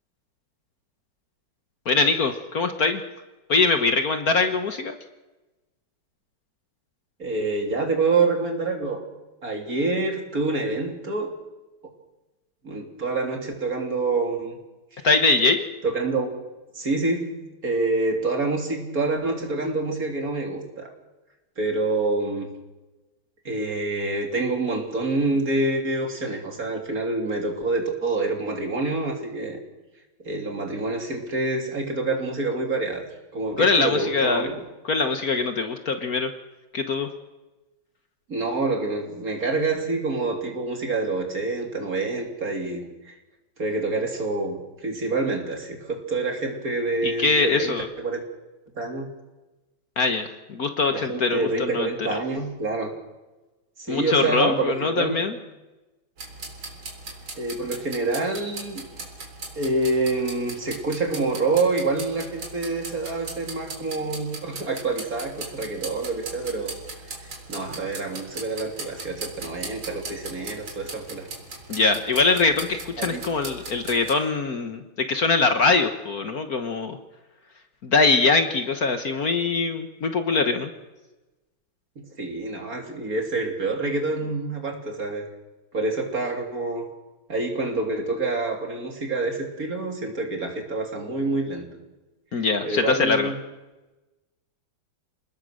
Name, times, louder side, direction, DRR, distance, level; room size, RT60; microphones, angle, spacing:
voice 1, 1.8-3.0 3.5-4.9 15.0-15.6 33.6-34.4 34.9-36.3 36.7-37.1 47.0-47.9 50.0-52.2 53.9-55.3 71.7-77.0 77.8-80.7 92.3-93.3, left 4 dB, 50° left, 7 dB, 1.6 m, -22 dB
voice 2, 7.2-9.0 9.4-11.3 12.6-14.6 14.9-15.1 15.8-16.3 16.8-20.9 21.6-22.5 23.5-29.6 30.2-33.1 33.3-34.6 38.3-43.2 43.6-48.2 48.8-49.1 50.9-52.9 53.8-55.2 57.4-58.9 59.6-66.7 67.1-71.3 73.0-73.2 82.0-85.3 85.7-86.9 87.3-91.8 92.3-93.4, right 3 dB, 45° right, 2 dB, 3.7 m, -27 dB
sound 1, 56.2-74.1, right 3 dB, 90° right, 4.5 m, -39 dB
28.0 x 19.5 x 6.4 m, 1.1 s
omnidirectional pair, 2.2 m